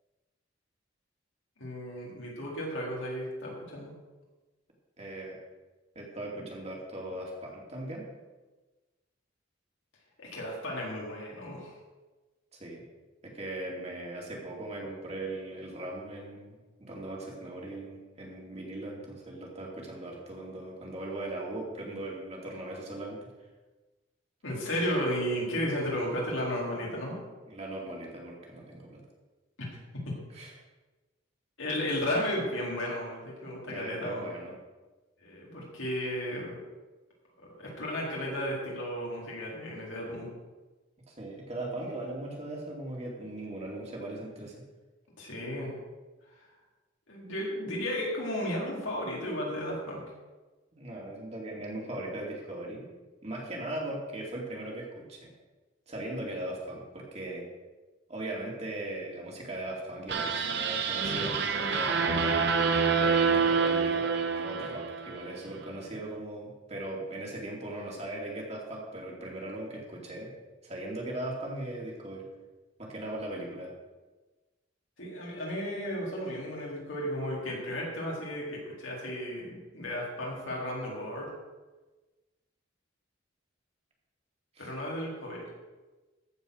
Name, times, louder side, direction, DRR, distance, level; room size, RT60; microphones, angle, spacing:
voice 1, 1.6-3.9 10.2-11.7 24.4-27.2 30.0-30.1 31.6-34.3 35.2-36.6 37.4-40.3 45.2-45.7 47.1-50.0 75.0-81.3 84.6-85.5, equal, 90° left, -4 dB, 4.1 m, -34 dB
voice 2, 5.0-5.4 5.9-8.0 12.5-12.8 13.2-23.3 27.5-29.0 30.3-30.5 33.7-34.6 41.1-44.5 50.7-52.9 53.2-55.3 55.9-57.4 58.1-62.3 63.0-70.3 70.6-72.2 72.8-73.7 84.6-84.7, right 1 dB, 35° right, -2 dB, 2.6 m, -39 dB
sound 1, 60.1-65.4, right 5 dB, 60° right, 1.0 m, -27 dB
14.5 x 5.1 x 6.4 m, 1.2 s
head